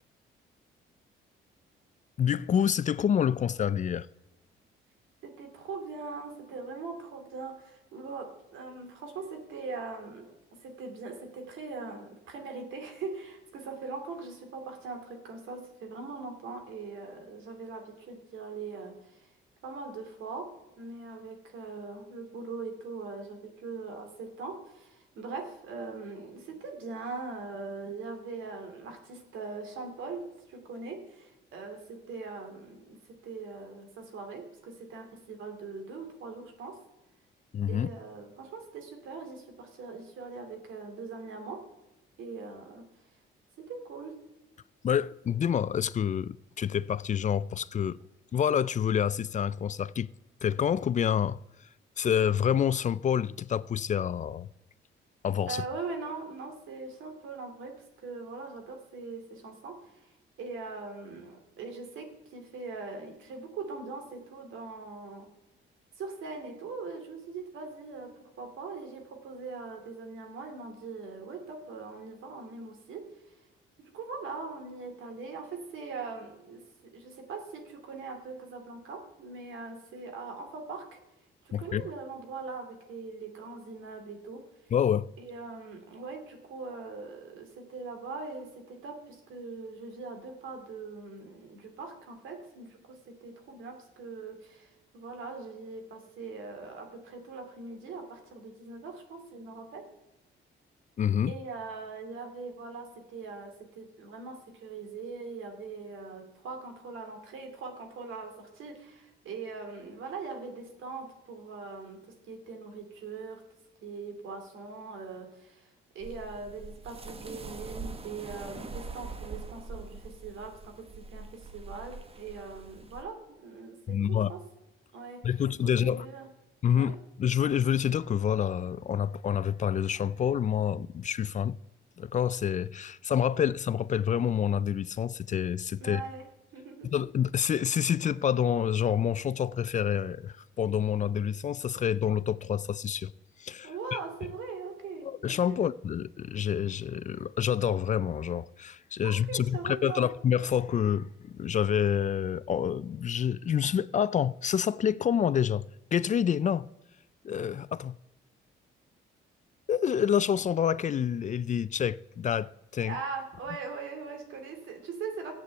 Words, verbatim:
Du coup, c'était comment le concert d'hier? C'était trop bien, c'était vraiment trop bien. Bon, euh, franchement, c'était euh, c'était bien, c'était très, euh, très mérité. Parce que ça fait longtemps que je suis pas partie à un truc comme ça, ça fait vraiment longtemps. Et euh, j'avais l'habitude d'y aller euh, pas mal de fois. Mais avec euh, le boulot et tout, euh, j'avais plus assez de temps. Bref, euh, c'était bien. euh, Il y avait euh, l'artiste euh, Sean Paul, si tu connais. Euh, c'était euh, c'était euh, sa soirée, parce que c'était un festival de deux ou trois jours, je pense. Et Mhm. euh, franchement, c'était super. J'y suis partie, j'y suis allée avec euh, deux amis à moi. Et euh, c'était cool. Bah, dis-moi, est-ce que tu étais parti genre parce que voilà, tu voulais assister à un concert qui quelconque ou bien c'est vraiment Saint-Paul qui t'a poussé à, à voir ce. Euh, ouais, ouais, non, non, c'est c'est un peu en vrai, parce que voilà, j'adore ses, ses chansons. Et, euh, et je sais qu'il fait, euh, il crée beaucoup d'ambiance et tout dans, sur scène et tout. Et je me suis dit, vas-y, euh, pourquoi pas. Et j'ai proposé à des amis à moi, ils m'ont dit, euh, ouais, top, euh, on y va, on aime aussi. Du coup, voilà, on y est allé. En fait, c'est, euh, c'est- je sais pas si tu connais un peu Casablanca, mais euh, c'est à Enfa Park. Tu connais Ok. le- l'endroit là avec les, les grands immeubles et tout. Ouais, ouais. Et euh, ouais, du coup, euh, c'était là-bas et c'était top puisque je vis à deux pas de, du parc en fait. Du coup, c'était trop bien parce que voilà, j'ai passé euh, à peu près tout l'après-midi à partir de dix-neuf heures, je pense, si je me rappelle. Mhm. Et euh, il y avait, voilà, c'était euh, c'était vraiment sécurisé. Il y avait euh, trois contrôles à l'entrée et trois contrôles à la sortie. Et euh, voilà, il y avait des stands pour euh, tout ce qui était nourriture, tout ce qui est boisson, euh, et euh, des espaces de gaming, des, euh, des stands pour les sponsors du festival, parce qu'en fait c'était un festival. Et euh, voilà, euh, c'est tout, je Ouais. pense. Ouais, Écoute, au déjà, début, ouais. mhm, je voulais, je voulais te dire que voilà, on a, on avait parlé de Saint-Paul, moi, je suis fan. D'accord? C'est, ça me rappelle, ça me rappelle vraiment mon adolescence. C'était, c'était Ouais. Si si c'était pas dans genre mon chanteur préféré pendant mon adolescence, ça serait dans le top trois, ça c'est sûr. Wow, c'est vrai, ok. Sean Paul, euh, j'ai- j'ai- j'adore vraiment, genre. Je, je Ok, me je souviens très savais bien de la pas. première fois que j'avais. euh, je, je me souviens. Attends, ça s'appelait comment déjà? Get Ready, non. Euh, attends. Euh, La chanson dans laquelle il dit Check that thing. Ah, ouais, ouais, ouais, je connais. C'est- Tu sais, c'est la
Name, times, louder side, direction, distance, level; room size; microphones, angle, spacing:
voice 1, 2.2-4.1 37.5-37.9 44.8-48.0 48.3-50.1 50.4-51.4 52.0-54.5 55.2-55.6 81.5-81.8 84.7-85.1 101.0-101.3 123.9-124.3 125.2-126.1 126.6-131.6 132.0-136.0 136.9-143.1 143.4-143.7 145.0-155.6 155.9-156.7 157.2-158.0 159.7-163.0, left 8 dB, 40° left, 0.4 m, -28 dB
voice 2, 5.2-19.3 19.6-20.5 20.8-33.0 33.2-36.8 37.7-41.6 42.2-42.8 43.6-44.2 55.5-60.1 60.4-65.3 66.0-73.0 73.8-76.6 76.9-81.0 81.4-84.4 85.2-99.9 101.3-112.0 112.3-113.4 113.8-115.7 115.9-124.4 124.9-125.2 125.6-126.3 126.7-126.9 135.8-136.9 143.6-145.0 149.0-150.1 162.8-165.3, right 4 dB, 80° right, 2.6 m, -41 dB
sound 1, 116.0-123.0, right 3 dB, 30° right, 1.0 m, -43 dB
14.0 x 8.4 x 7.8 m
cardioid pair, 90°, 20 cm